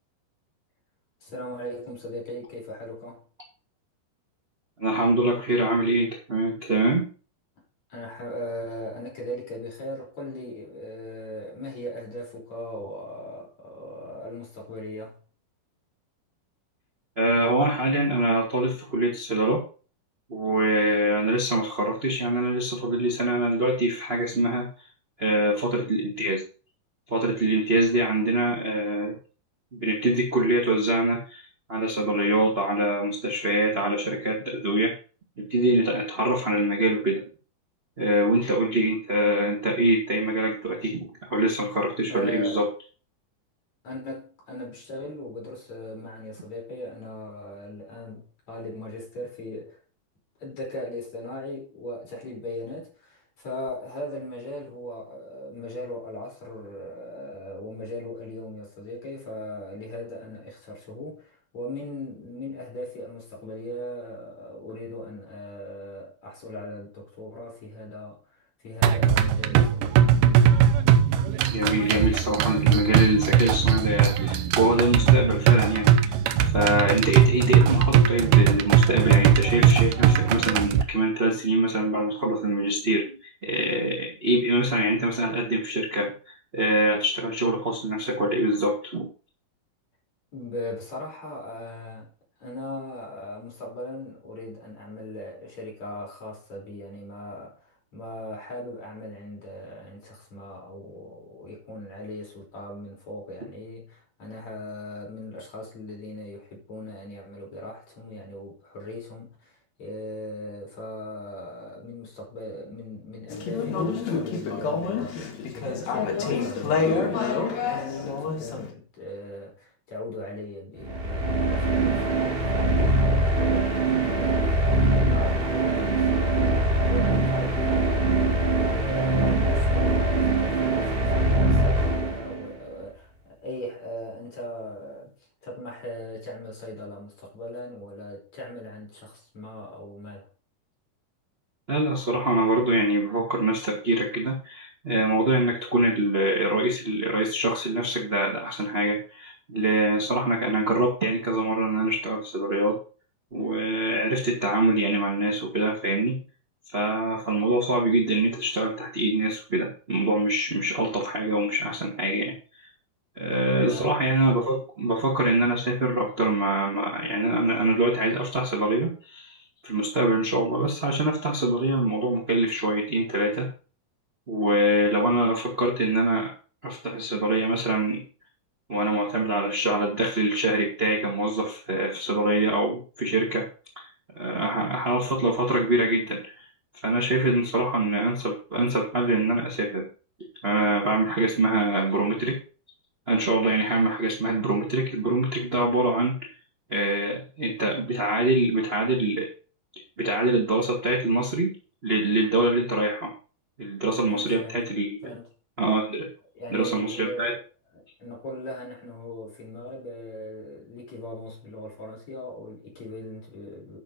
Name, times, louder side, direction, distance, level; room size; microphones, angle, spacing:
voice 1, 1.2-3.2 7.9-15.2 42.1-42.7 43.8-49.8 50.4-68.2 68.6-70.0 90.3-92.1 92.4-97.6 97.9-126.4 126.9-128.2 128.5-135.1 135.4-140.3 163.6-163.9 204.0-204.6 205.0-205.3 206.3-207.4 207.7-213.8, left 1 dB, 45° left, 6.3 m, -38 dB
voice 2, 4.8-7.1 17.2-19.6 20.3-24.7 25.2-26.4 27.1-29.1 29.7-34.9 35.4-37.2 38.0-42.7 71.5-76.2 76.4-83.1 83.4-89.1 141.7-152.8 153.3-156.2 156.7-162.4 163.1-169.4 169.6-173.5 174.3-176.3 176.6-178.0 178.7-183.5 183.7-183.8 184.1-186.4 186.8-189.9 190.4-192.4 193.1-196.2 196.7-199.3 200.0-201.5 201.8-203.1 203.6-205.1 205.6-206.1 206.5-207.3, right 1 dB, 25° right, 1.5 m, -24 dB
sound 1, 68.8-80.8, right 8 dB, 75° right, 2.2 m, -20 dB
Conversation / Chatter, 113.3-118.7, left 5 dB, 70° left, 3.7 m, -28 dB
sound 2, 120.8-132.5, right 1 dB, 40° right, 0.8 m, -23 dB
11.0 x 6.6 x 5.5 m
omnidirectional pair, 4.4 m